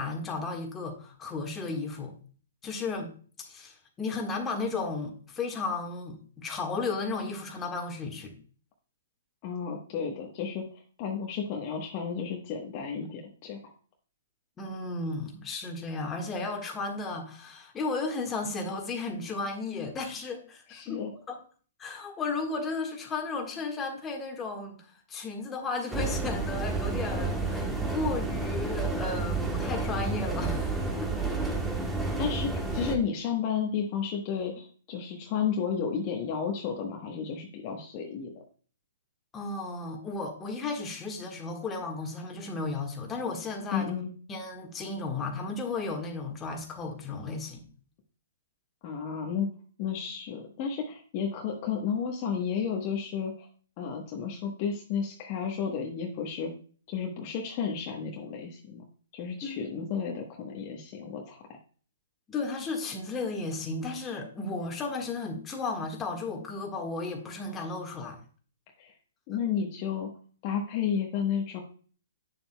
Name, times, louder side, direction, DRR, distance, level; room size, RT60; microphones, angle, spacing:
voice 1, 0.0-2.1 2.6-3.1 3.4-8.3 14.6-21.0 21.3-21.4 21.8-31.1 39.3-43.9 44.3-47.6 59.4-59.8 62.3-68.2, left 3 dB, 20° left, 2 dB, 1.6 m, -34 dB
voice 2, 9.4-10.6 11.0-13.7 20.7-21.1 32.2-38.4 43.7-44.1 48.8-49.5 49.8-53.5 53.8-56.5 56.9-58.9 59.1-61.4 68.8-68.9 69.3-70.1 70.4-71.6, left 7 dB, 40° left, 1 dB, 1.2 m, -32 dB
sound 1, 25.9-33.0, right 3 dB, 10° right, 1.3 m, -30 dB
8.7 x 7.0 x 2.3 m, 0.42 s
hypercardioid pair, 125°, 0 cm